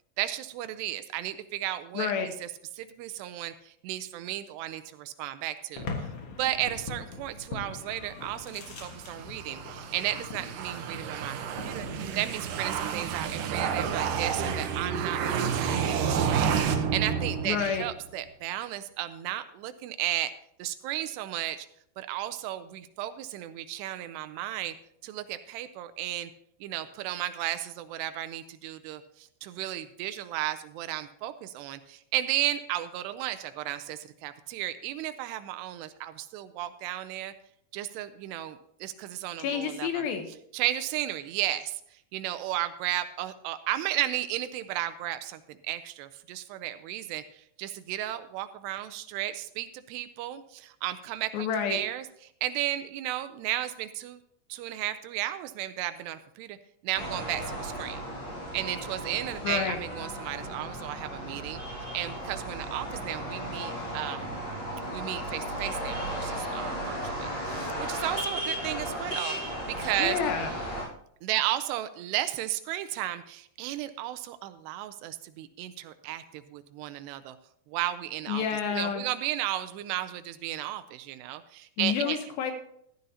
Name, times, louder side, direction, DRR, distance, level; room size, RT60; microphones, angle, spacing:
voice 1, 0.2-2.5 2.7-5.9 6.4-20.3 20.6-21.7 22.0-24.7 25.0-26.3 26.6-37.3 37.7-40.0 40.5-41.8 42.1-52.1 52.4-54.2 54.5-56.6 56.8-58.0 58.5-61.6 61.9-64.4 64.9-70.2 71.2-77.4 77.7-78.5 78.7-82.2, right 13 dB, 90° right, 11 dB, 2.7 m, -34 dB
voice 2, 1.9-2.3 17.4-17.9 39.4-40.3 51.3-51.8 59.4-59.8 70.0-70.5 78.3-79.0 81.8-82.5, left 7 dB, 75° left, 6 dB, 2.5 m, -29 dB
sound 1, 5.7-12.4, left 4 dB, 55° left, 1.6 m, -41 dB
sound 2, 8.7-18.0, right 7 dB, 75° right, 2.1 m, -30 dB
sound 3, 56.9-70.8, equal, 25° left, 6.4 m, -35 dB
15.0 x 12.0 x 2.8 m, 0.70 s
omnidirectional pair, 4.8 m